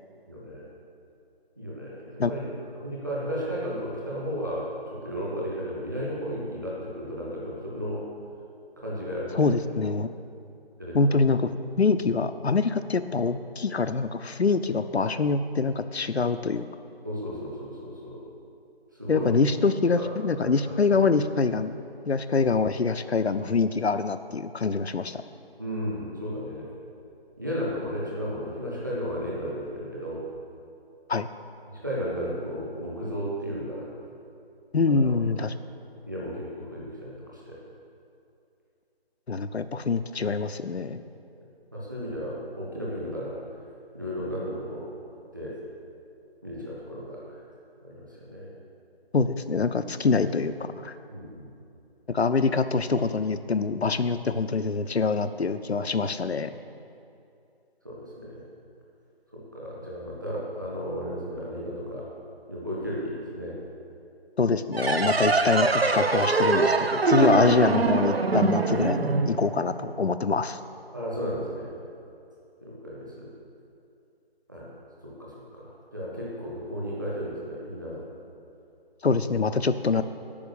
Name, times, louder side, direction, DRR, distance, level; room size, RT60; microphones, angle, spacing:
voice 1, 0.3-0.6 1.6-2.5 2.7-8.1 8.8-9.5 10.8-11.1 17.0-18.2 18.9-19.3 20.0-20.1 20.4-21.0 25.6-26.7 27.4-30.2 31.7-33.9 34.9-35.2 35.8-37.6 41.7-43.4 43.9-44.8 45.3-45.5 46.4-47.4 47.8-48.5 51.1-51.5 57.8-58.4 59.3-62.1 62.5-63.6 70.9-71.7 72.6-73.3 74.5-74.7 75.0-78.0, equal, 20° right, -6 dB, 1.0 m, -34 dB
voice 2, 9.3-10.1 10.9-11.5 11.8-16.7 19.1-21.7 22.1-25.2 31.1-31.3 34.7-35.5 39.3-41.0 49.1-51.0 52.1-56.6 64.4-70.6 79.0-80.0, left 4 dB, 85° left, 11 dB, 0.6 m, -25 dB
sound 1, 64.7-70.0, right 4 dB, 75° right, 0.7 m, -24 dB
8.7 x 6.1 x 8.2 m, 2.6 s
figure-of-eight pair, 165°, 31 cm